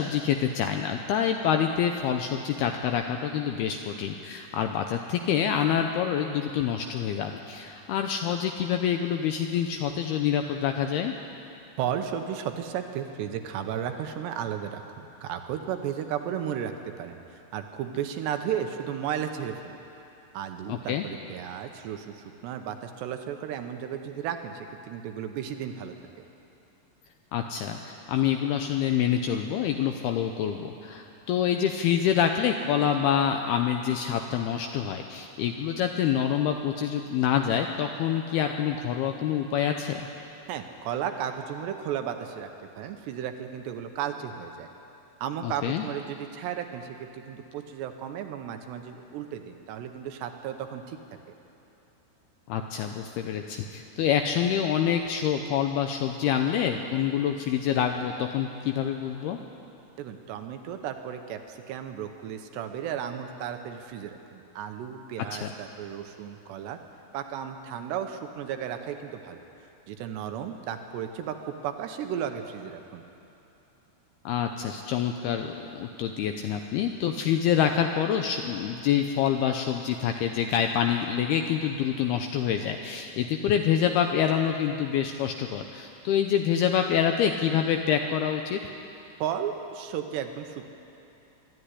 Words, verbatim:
সবজি খেতে চায় না, তাই বাড়িতে ফল সবজি টাটকা রাখাটাও কিন্তু বেশ কঠিন। আর বাজার থেকে আনার পর দ্রুত নষ্ট হয়ে যায়। আর সহজে কিভাবে এগুলো বেশি দিন সতেজ ও নিরাপদ রাখা যায়? ফল সবজি সতেজ রাখতে ফ্রিজে খাবার রাখার সময় আলাদা রাখুন, কাগজ বা ভেজা কাপড়ে মুড়ে রাখতে পারেন। আর খুব বেশি না ধুয়ে শুধু ময়লা ছেড়ে ফেলুন। আলু, ওকে। তারপরে পেঁয়াজ, রসুন শুকনো আর বাতাস চলাচল করে এমন জায়গায় যদি রাখেন সেক্ষেত্রে কিন্তু এগুলো বেশি দিন ভালো থাকে। আচ্ছা, আমি এগুলো আসলে মেনে চলবো, এগুলো ফলো করব। তো এই যে ফ্রিজে রাখলে কলা বা আমের যে স্বাদটা নষ্ট হয়, এগুলো যাতে নরম বা পচে যদি না যায়, তখন কি আর কোনো ঘরোয়া কোনো উপায় আছে? হ্যাঁ, কলা কাগজে মুড়ে খোলা বাতাসে রাখতে পারেন, ফ্রিজে রাখলে কিন্তু এগুলো কালচে হয়ে যায়। আমও ওকে। কাগজ মুড়ে যদি ছায়া রাখেন সেক্ষেত্রে কিন্তু পচে যাওয়া কমে, এবং মাঝে মাঝে উল্টে দিন, তাহলে কিন্তু স্বাদটাও তখন ঠিক থাকে। আচ্ছা, বুঝতে পেরেছি। তো একসঙ্গে অনেক স ফল বা সবজি আনলে কোনগুলো ফ্রিজে রাখবো তখন কিভাবে বুঝবো? দেখুন, টমেটো, তারপরে ক্যাপসিকাম, ব্রোকলি, স্ট্রবেরি আর আঙুর তাড়াতাড়ি ফ্রিজে রাখুন। আলু, পেঁয়াজ, আচ্ছা। তারপরে রসুন, কলা, পাকা আম ঠান্ডা ও শুকনো জায়গায় রাখাই কিন্তু ভালো। যেটা নরম, দাগ পড়েছে বা খুব পাকা সেগুলো আগে ফ্রিজে রাখুন। আচ্ছা, চমৎকার উত্তর দিয়েছেন আপনি। তো ফ্রিজে রাখার পরও স যেই ফল বা সবজি থাকে যে গায়ে পানি লেগে কিন্তু দ্রুত নষ্ট হয়ে যায়। এতে করে ভেজা ভাব এড়ানো কিন্তু বেশ কষ্টকর। তো এই যে ভেজা ভাব এড়াতে কিভাবে প্যাক করা উচিত? ফল, সবজি একদম শুক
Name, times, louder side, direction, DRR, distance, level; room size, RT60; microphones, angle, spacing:
voice 1, 0.0-11.1 20.7-21.0 27.3-40.1 45.4-45.8 52.5-59.4 65.3-65.5 74.3-88.6, left 9 dB, 80° left, 5 dB, 2.3 m, -26 dB
voice 2, 11.8-14.8 15.2-19.8 20.3-26.3 40.5-42.5 42.8-44.7 45.2-51.0 60.0-66.8 67.1-69.4 69.9-73.0 89.2-90.7, right 9 dB, 75° right, 6 dB, 2.9 m, -34 dB
23.5 x 12.5 x 9.9 m, 2.9 s
omnidirectional pair, 5.3 m